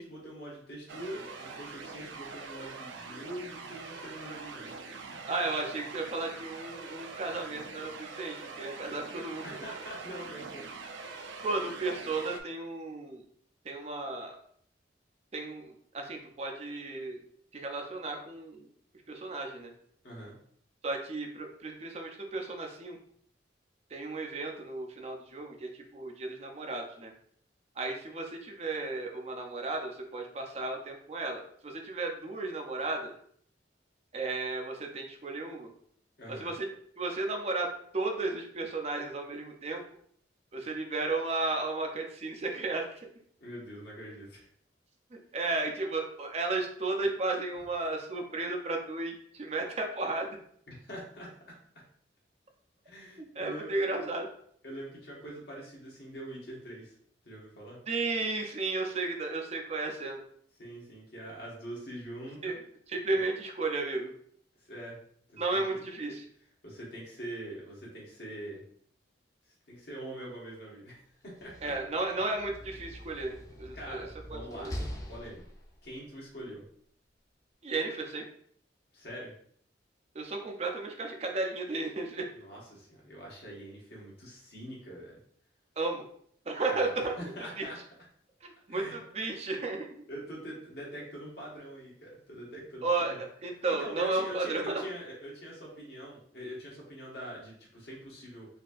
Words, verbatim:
Botei um mod de textura, depois eu botei um mod de vídeo e ah, eu achei que você ia falar que um, um casamento não era o suficiente, que ia casar todo mundo. Pô, no Persona tem um. Tem uma. Tem. Assim, tu pode te relacionar com os personagens, né? Uhum. Só que, principalmente no Persona cinco, tem um evento no final do jogo que é tipo o Dia dos Namorados, né? Aí se você tiver uma namorada, você pode passar o tempo com ela. Se você tiver duas namoradas, é, você tem que escolher uma. Uhum. Mas se você, se você namorar todos os personagens ao mesmo tempo, você libera uma, uma cutscene secreta. Meu Deus, não acredito. É, tipo, elas todas fazem uma surpresa pra tu e te metem a porrada. É muito engraçado. Eu lembro que tinha uma coisa parecida assim em The Witcher três. Você já ouviu falar? Sim, sim, eu sei, eu sei qual é a cena. Sim, sim, que as duas se juntam. Simplesmente escolha, amigo. É. Não é muito difícil. Você tem que ser. Você tem que ser. Você tem que ser homem alguma vez na vida. É, não, não é muito difícil escolher. Cara, você pode vamos lá. Olha, quem tu escolheu? Yennefer, sim. Sério? Eu sou completamente cadelinha dele. Nossa senhora, eu acho a Yennefer muito cínica, velho. Amo. Muito bicho. Eu tô detectando um padrão aí, cara. Tô detectando Olha, um padrão. Então, não, não é um padrão. Eu tinha, eu tinha essa opinião, eu tinha essa opinião da, de tipo, ser impossível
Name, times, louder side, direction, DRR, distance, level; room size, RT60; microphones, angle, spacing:
voice 1, 0.0-4.7 9.4-10.7 20.0-20.3 36.2-36.5 43.4-44.5 50.7-51.3 52.8-53.7 54.6-56.9 57.2-57.8 60.6-62.6 63.1-63.2 64.6-65.0 65.3-65.8 66.6-68.6 69.5-71.5 72.1-72.2 73.7-74.7 75.1-75.4 75.8-76.6 78.9-79.3 82.3-85.2 86.7-86.9 87.3-87.8 88.7-89.0 90.1-93.2 93.7-98.5, right 1 dB, 60° left, -4 dB, 1.3 m, -43 dB
sound 1, 0.9-12.4, right 4 dB, 85° right, 0.5 m, -44 dB
voice 2, 5.3-9.4 11.4-13.2 13.6-14.4 15.3-17.2 17.5-18.7 19.1-19.7 20.8-23.0 23.9-27.1 27.8-33.1 34.1-35.7 36.3-36.7 37.0-39.8 40.5-43.0 45.1-50.4 53.2-54.3 57.9-60.2 62.4-62.5 62.9-64.1 65.4-66.3 71.6-74.7 77.6-78.2 80.1-82.3 85.8-86.1 86.5-87.1 87.6-87.7 88.4-89.9 92.8-94.8, right 3 dB, 35° right, 2 dB, 0.5 m, -34 dB
Slam, 71.2-76.0, equal, 20° left, 0.4 m, -43 dB
4.1 x 2.7 x 2.4 m, 0.63 s
head